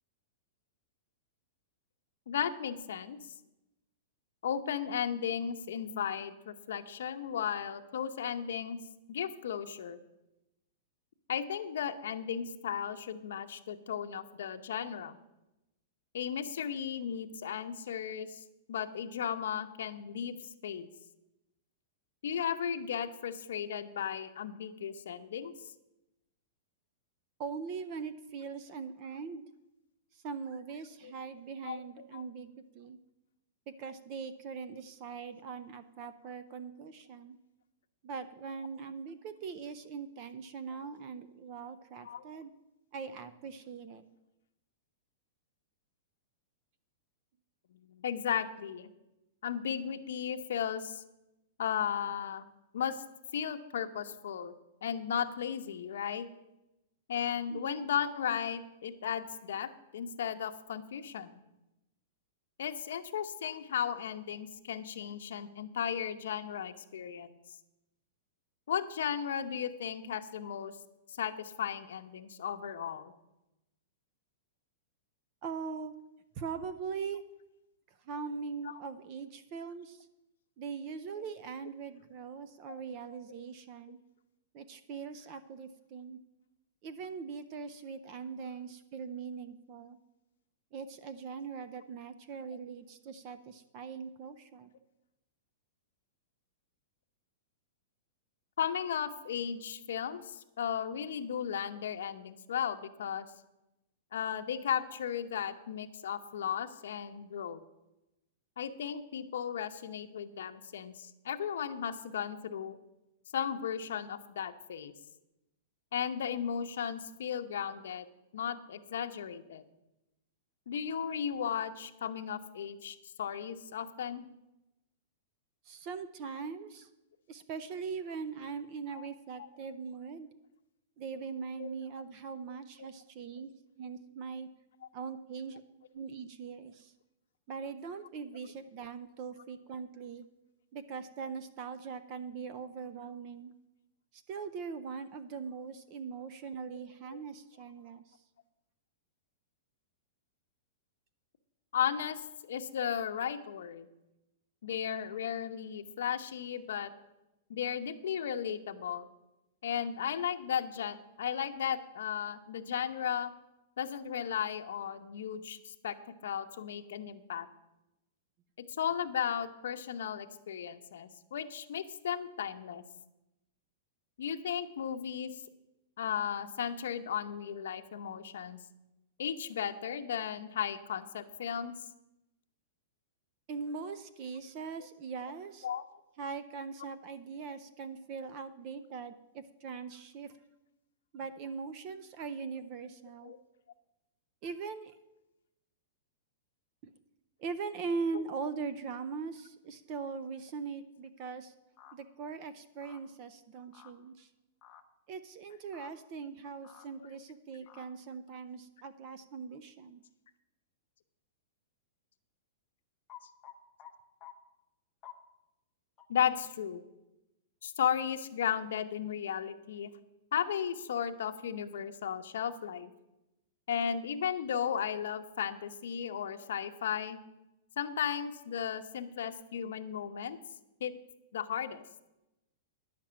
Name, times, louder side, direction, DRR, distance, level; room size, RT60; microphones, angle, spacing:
voice 1, 2.3-3.2 4.4-8.8 9.1-10.0 11.3-15.2 16.1-20.9 22.2-25.5 31.0-31.1 31.6-32.3 42.0-42.2 47.9-48.9 49.4-51.0 51.6-52.5 52.7-53.0 53.3-54.5 54.8-56.3 57.1-61.4 62.6-67.3 68.7-70.7 71.1-73.1 78.6-78.8 81.2-81.3 82.8-82.9 98.6-103.3 104.1-107.6 108.6-112.8 113.3-114.9 115.9-118.1 118.3-119.6 120.7-124.3 128.9-129.1 129.4-129.5 131.6-131.7 151.7-153.9 154.6-156.9 157.5-159.1 159.6-163.3 163.8-166.0 166.2-167.5 168.8-172.8 174.2-175.4 176.0-178.6 179.2-181.8 185.6-185.8 193.2-193.4 198.1-198.2 207.0-207.2 216.1-216.8 217.6-219.9 220.3-222.9 223.7-227.2 227.8-230.4 230.8-230.9 231.3-231.8, left 8 dB, 70° left, 6 dB, 0.8 m, -35 dB
voice 2, 27.4-29.4 30.1-33.0 33.7-37.4 38.0-42.5 42.9-44.0 57.5-57.9 75.4-75.9 76.4-77.2 78.0-80.1 80.6-84.0 84.5-86.2 86.8-90.0 90.7-94.7 125.6-126.9 127.3-130.3 131.0-133.5 133.8-134.5 134.9-135.6 135.9-136.9 137.5-140.2 140.7-143.5 144.1-148.2 183.5-185.7 186.2-190.3 191.1-193.3 194.4-195.0 196.8-196.9 197.4-201.5 201.9-204.3 205.1-210.0, right 5 dB, 30° right, 13 dB, 0.5 m, -41 dB
sound 1, 201.8-202.0 202.8-203.0 203.7-203.9 204.6-204.8 205.7-205.9 206.6-206.9 207.7-207.9 213.1-213.9 214.2-214.3 215.0-215.2 216.0-216.1, left 12 dB, 20° left, 0.8 m, -51 dB
10.5 x 6.0 x 8.7 m, 0.93 s
supercardioid pair, 180°, 0 cm